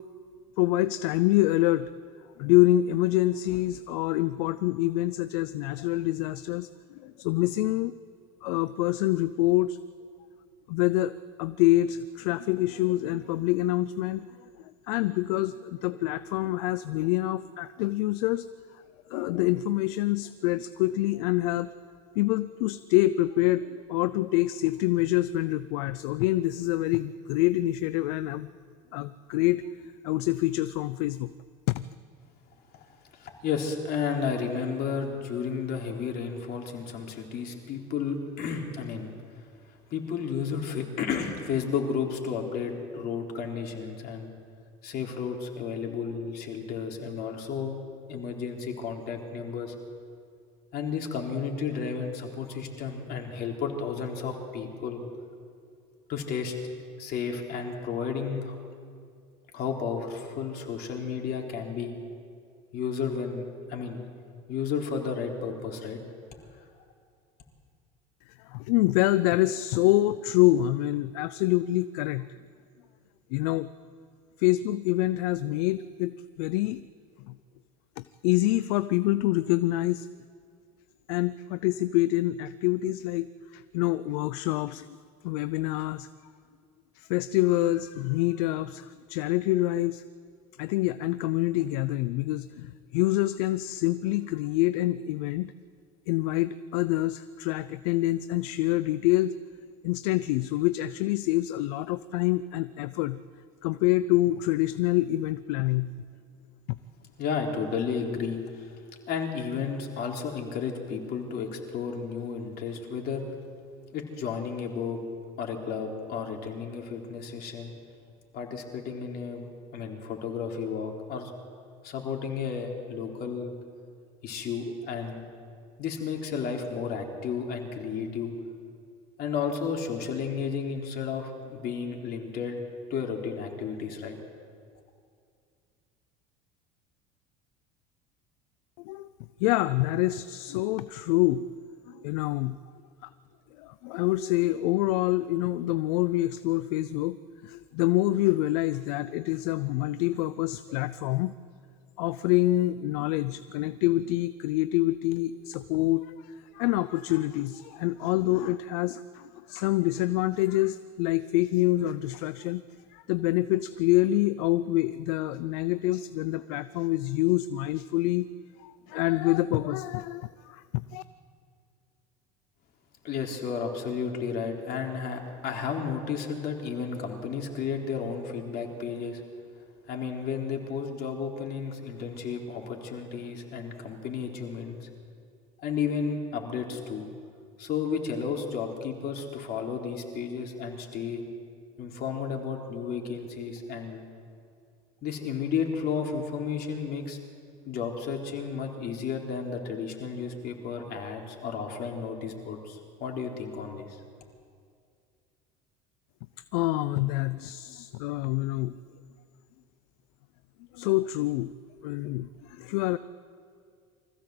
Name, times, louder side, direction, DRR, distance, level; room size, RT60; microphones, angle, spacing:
voice 1, 0.6-1.9 2.4-6.7 7.0-7.9 8.4-9.8 10.7-11.1 11.4-14.3 14.9-18.5 19.1-21.7 22.2-28.5 28.9-29.6 30.0-31.3 31.7-31.8 68.5-72.3 73.3-73.7 74.4-76.8 77.3-77.4 78.0-80.1 81.1-83.3 83.5-85.0 85.2-86.1 87.0-90.0 90.6-95.5 96.1-99.3 99.8-103.2 103.6-105.9 138.8-139.1 139.4-141.4 142.0-142.6 143.0-143.1 143.6-147.2 147.4-151.3 152.0-162.6 162.9-168.3 168.6-171.0 206.5-208.8 210.7-211.5 211.8-213.0, left 16 dB, 75° left, 15 dB, 0.6 m, -26 dB
voice 2, 32.7-44.3 44.8-47.8 48.1-49.8 50.7-55.0 56.1-56.5 57.0-58.6 59.5-61.9 62.7-63.4 63.7-64.0 64.5-66.0 107.2-108.8 109.1-113.2 113.9-115.0 115.4-117.7 118.3-119.5 119.7-121.3 121.8-123.5 124.2-125.3 125.8-128.3 129.2-132.6 132.9-134.2 173.0-179.2 179.9-184.9 185.6-187.1 187.6-191.2 191.8-194.1 195.0-197.2 197.7-204.0, left 6 dB, 55° left, 1 dB, 3.9 m, -32 dB
24.5 x 15.5 x 7.9 m, 2.2 s
hypercardioid pair, 75°, 20 cm